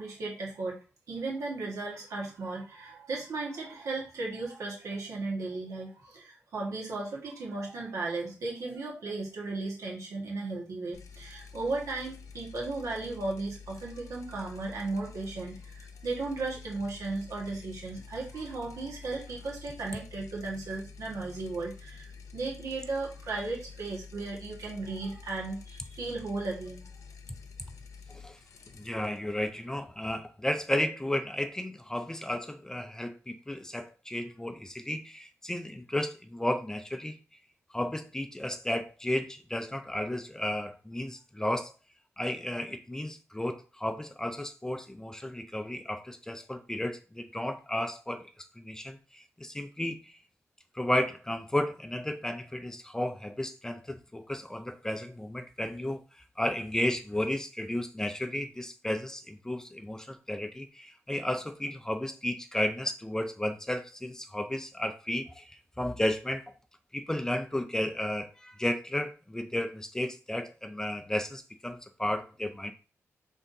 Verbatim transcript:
appreciate effort, even when results are small. This mindset helps reduce frustration in daily life. Hobbies also teach emotional balance. They give you a place to release tension in a healthy way. Over time, people who value hobbies often become calmer and more patient. They don't rush emotions or decisions. I feel hobbies help people stay connected to themselves in a noisy world. They create a private space where you can breathe and feel whole again. Yeah, you're right. You know, uh, that's very true. And I think hobbies also uh, help people accept change more easily since interest involved naturally. Hobbies teach us that change does not always uh, means loss. I, uh, it means growth. Hobbies also supports emotional recovery after stressful periods. They don't ask for explanation. They simply provide comfort. Another benefit is how habits strengthen focus on the present moment. When you are engaged, worries reduce naturally. This presence improves emotional clarity. I also feel hobbies teach kindness towards oneself since hobbies are free from judgment. People learn to get uh, gentler with their mistakes. That um, uh, lessons becomes a part of their mind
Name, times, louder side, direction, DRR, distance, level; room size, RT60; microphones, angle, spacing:
voice 1, 0.0-26.9, right 3 dB, 85° right, -2 dB, 1.5 m, -36 dB
sound 1, 10.9-30.2, left 5 dB, 85° left, 0.6 m, -49 dB
voice 2, 28.7-37.2 37.7-41.7 42.2-48.3 48.6-50.1 50.7-56.0 56.4-66.4 66.9-72.7, left 1 dB, 10° left, 8 dB, 0.4 m, -33 dB
5.6 x 3.5 x 2.7 m, 0.34 s
wide cardioid pair, 130°, 5 cm